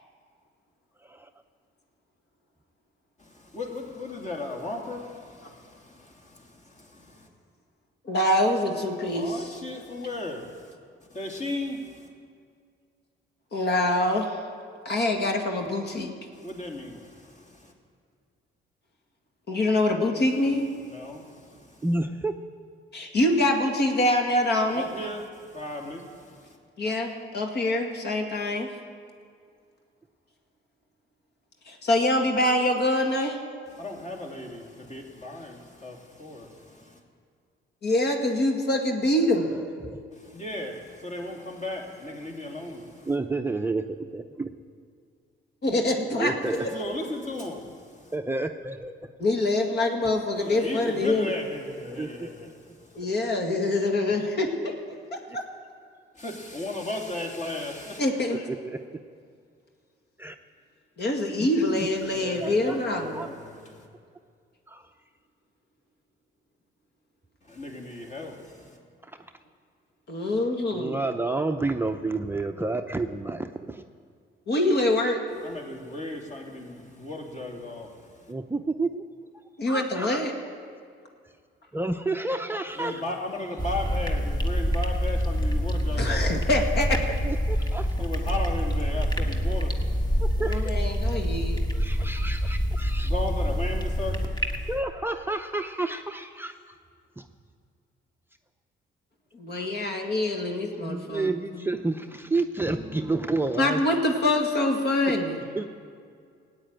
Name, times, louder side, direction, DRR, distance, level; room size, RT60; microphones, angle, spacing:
voice 1, 3.2-5.6 6.2-7.0 9.1-10.7 11.1-12.1 16.3-17.7 20.4-21.9 24.7-26.6 33.7-37.0 40.1-43.1 46.4-48.1 50.3-53.0 56.1-58.0 62.0-63.9 67.4-68.8 75.4-78.3 82.7-86.4 88.0-90.2 93.0-94.7, left 2 dB, 35° left, 1 dB, 2.8 m, -36 dB
voice 2, 8.1-9.5 13.5-14.3 14.9-16.1 19.5-20.6 22.9-24.9 26.8-28.7 31.7-33.4 37.8-39.5 45.6-46.4 49.2-51.3 53.0-54.7 55.3-55.4 58.0-58.5 61.0-63.2 70.1-71.0 74.5-75.2 79.6-80.3 85.9-87.2 90.4-91.6 92.4-92.6 99.3-101.7 103.6-105.4, left 1 dB, 55° left, 3 dB, 2.0 m, -25 dB
voice 3, 21.8-22.3 39.6-40.1 43.1-44.5 46.2-46.9 48.1-49.1 51.3-51.4 52.0-52.3 58.5-58.8 60.2-60.4 61.7-61.9 62.4-63.3 64.7-64.8 69.1-69.3 70.7-73.8 78.3-79.0 79.7-80.3 81.7-83.0 87.2-88.1 90.4-90.7 91.7-93.1 94.7-96.5 97.2-97.3 99.5-99.7 100.7-103.8 105.5-105.6, right 2 dB, 10° right, 5 dB, 0.6 m, -30 dB
sound 1, 83.6-94.8, equal, 20° left, 1.4 m, -26 dB
15.5 x 8.8 x 9.0 m, 2.2 s
cardioid pair, 90°, 20 cm